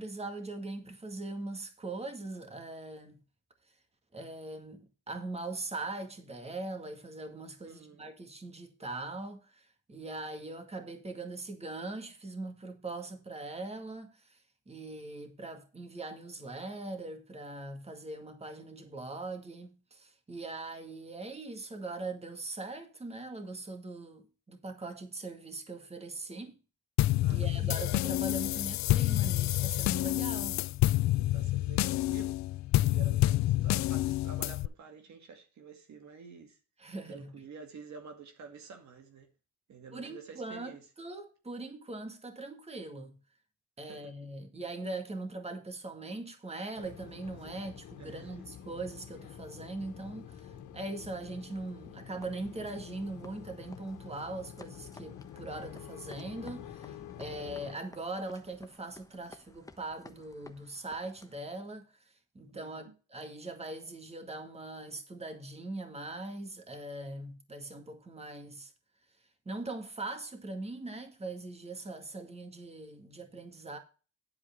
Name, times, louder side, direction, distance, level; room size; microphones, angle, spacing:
voice 1, 0.0-3.2 4.1-14.4 14.7-26.6 27.3-30.6 36.8-37.3 39.9-40.7 41.0-43.2 43.8-68.7 69.5-73.8, right 2 dB, 20° right, 2.2 m, -41 dB
voice 2, 7.6-8.0 27.2-27.6 31.3-32.4 32.8-36.6 37.1-39.3 39.7-40.8 43.8-44.1 48.0-48.4 62.5-62.9, right 5 dB, 65° right, 2.2 m, -49 dB
sound 1, 27.0-34.7, left 15 dB, 65° left, 0.4 m, -28 dB
sound 2, 46.8-57.8, left 9 dB, 85° left, 1.5 m, -48 dB
sound 3, 52.2-61.5, left 2 dB, 10° left, 1.2 m, -56 dB
11.5 x 4.9 x 5.8 m
cardioid pair, 90°, 30 cm